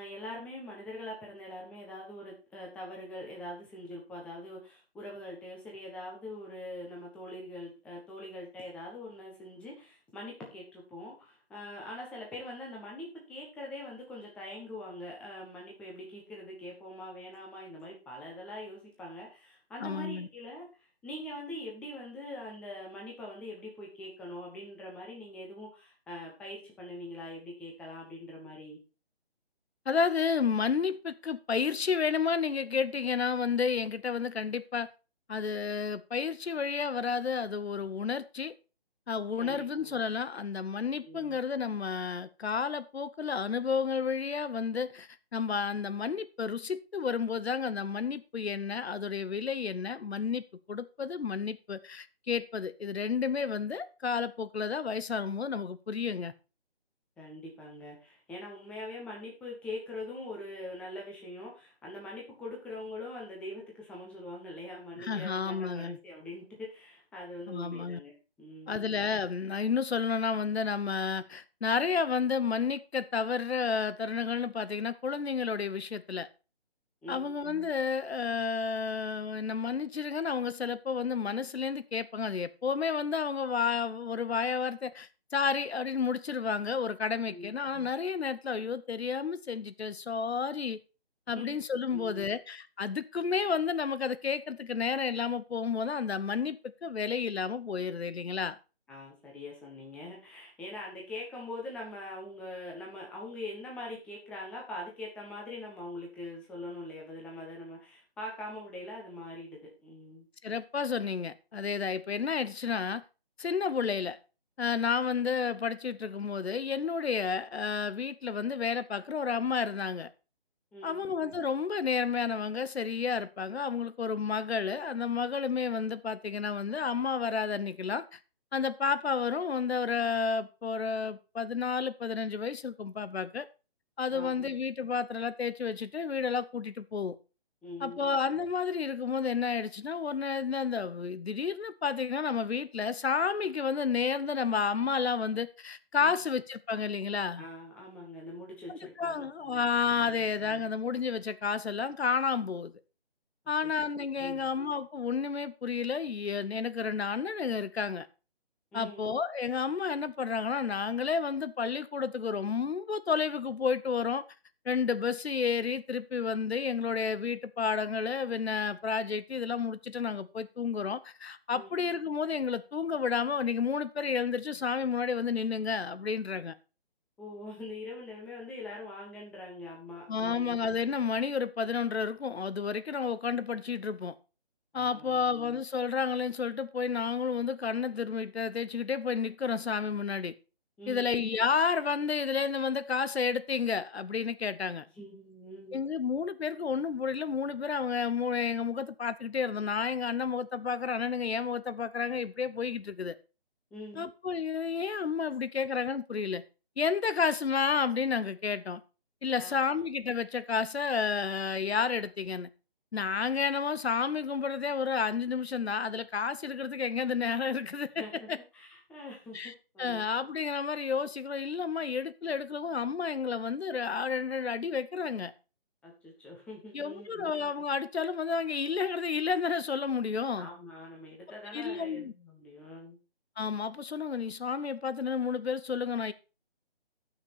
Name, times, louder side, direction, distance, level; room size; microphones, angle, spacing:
voice 1, 0.0-28.8 39.4-40.0 41.0-41.4 57.2-68.9 77.0-77.4 87.3-87.5 91.3-91.6 91.9-92.3 98.9-110.3 120.7-121.1 134.1-134.5 137.6-138.0 146.0-146.2 147.4-149.7 150.0-150.3 153.6-153.7 154.2-154.5 158.7-159.1 171.5-171.8 177.2-180.6 184.7-185.2 190.8-191.1 194.9-195.8 203.7-204.1 209.3-209.7 218.0-220.1 225.8-227.3 230.4-233.0, left 1 dB, 5° left, 1.1 m, -43 dB
voice 2, 19.8-20.3 29.9-34.9 35.3-38.5 39.1-50.4 50.7-56.3 65.0-66.0 67.5-68.0 68.7-76.3 77.1-90.8 91.3-98.6 110.4-113.0 113.4-114.2 114.6-120.1 120.8-128.2 128.5-133.5 134.0-137.2 137.8-147.4 148.7-152.7 153.5-158.1 158.7-164.2 164.7-176.6 180.1-184.1 184.7-190.3 190.9-194.9 195.7-203.2 204.0-206.4 206.8-208.8 209.2-212.5 212.9-218.4 219.3-219.5 219.8-225.3 226.7-230.5 231.5-232.1 233.4-236.1, left 6 dB, 80° left, 0.8 m, -31 dB
12.5 x 5.9 x 4.2 m
figure-of-eight pair, 160°, 32 cm